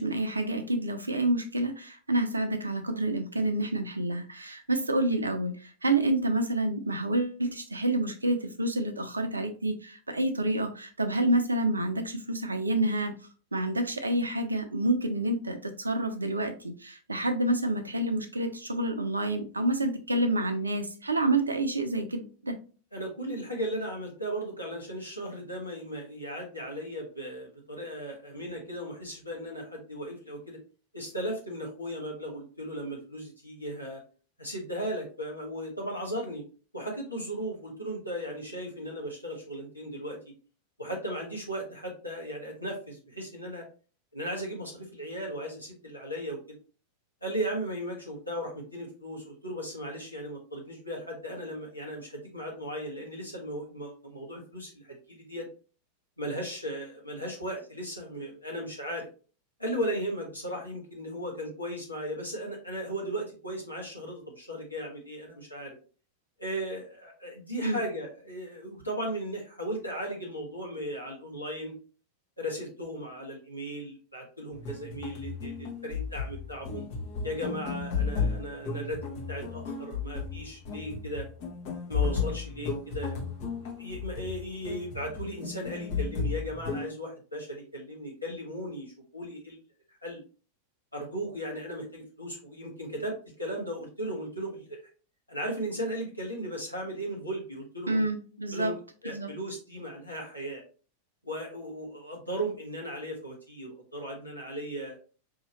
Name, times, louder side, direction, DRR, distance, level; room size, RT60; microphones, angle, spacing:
voice 1, 0.0-13.1 13.5-22.6 67.6-67.8 97.9-98.7 99.0-99.3, right 1 dB, 80° right, 8 dB, 0.6 m, -28 dB
voice 2, 22.9-30.6 30.9-34.0 34.4-36.4 36.7-40.2 40.8-43.6 44.1-46.4 47.2-55.5 56.2-59.1 59.6-65.7 66.4-71.7 72.4-76.9 77.2-79.0 79.3-81.2 81.9-83.2 83.8-89.6 89.9-90.2 90.9-94.8 95.3-98.0 98.5-100.6 101.2-105.0, right 1 dB, 85° left, -3 dB, 1.5 m, -36 dB
sound 1, 74.5-86.9, left 5 dB, 45° left, 1.1 m, -34 dB
4.7 x 2.9 x 2.9 m, 0.38 s
figure-of-eight pair, 90°, 0 cm